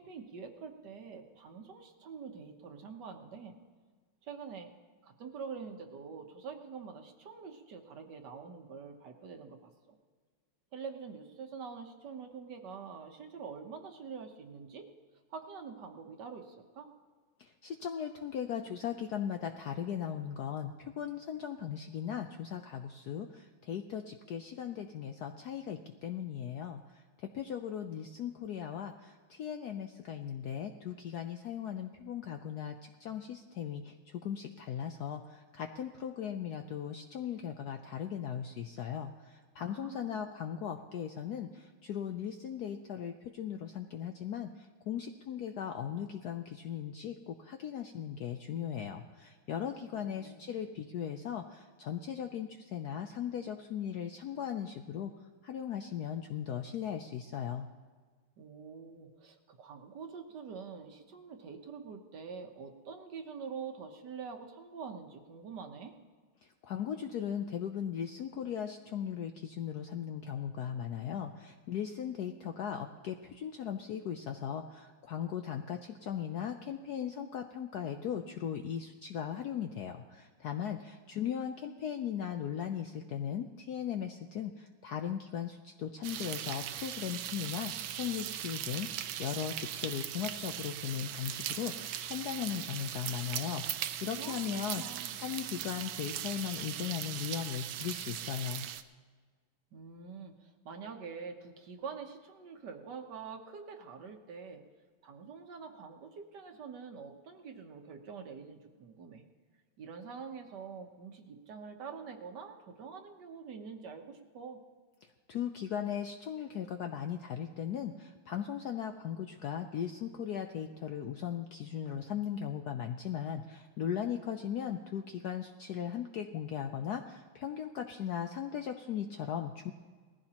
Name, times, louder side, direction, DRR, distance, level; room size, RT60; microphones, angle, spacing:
voice 1, 0.0-3.5 4.2-4.7 5.0-10.0 10.7-14.9 15.3-16.9 39.6-40.2 49.9-50.4 58.4-65.9 94.1-95.1 99.7-104.6 105.0-109.2 109.8-114.6, right 5 dB, 60° right, 5 dB, 1.5 m, -46 dB
voice 2, 17.4-26.8 27.2-55.1 55.4-57.7 66.6-94.8 95.2-98.7 115.3-129.7, left 9 dB, 70° left, 6 dB, 0.9 m, -38 dB
sound 1, 86.0-98.8, right 11 dB, 75° right, 1.4 m, -39 dB
19.5 x 14.5 x 2.9 m, 1.5 s
omnidirectional pair, 2.3 m